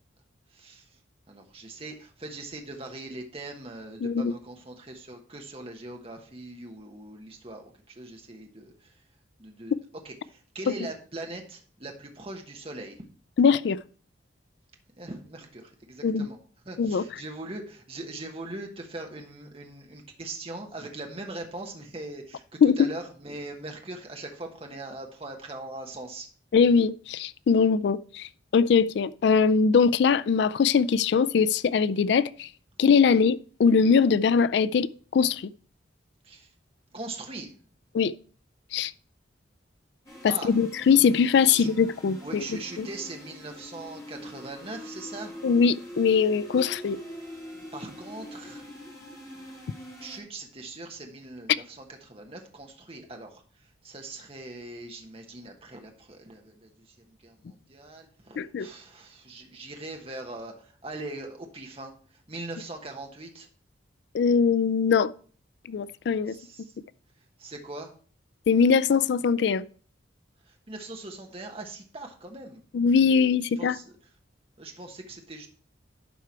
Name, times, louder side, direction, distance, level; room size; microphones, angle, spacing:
voice 1, 0.5-1.0 1.3-9.0 9.4-9.7 10.0-13.0 15.0-16.4 16.6-26.3 33.0-33.2 36.2-36.5 36.9-37.5 40.3-40.6 41.4-41.8 42.2-45.3 47.7-48.6 50.0-63.5 66.3-66.7 67.4-67.9 70.4-72.6 73.6-74.0 74.6-75.5, right 2 dB, 30° right, 1.3 m, -41 dB
voice 2, 4.0-4.3 13.4-13.8 16.0-16.3 16.8-17.0 22.6-22.8 26.5-28.3 28.5-32.5 32.8-34.9 35.1-35.5 37.9-38.1 38.7-38.9 40.2-42.4 42.8-42.9 45.4-47.0 58.4-58.7 64.1-65.1 65.7-66.4 68.5-69.6 72.7-73.8, left 6 dB, 60° left, 0.3 m, -22 dB
sound 1, 40.0-50.2, equal, 20° left, 3.1 m, -44 dB
11.5 x 4.6 x 4.6 m
head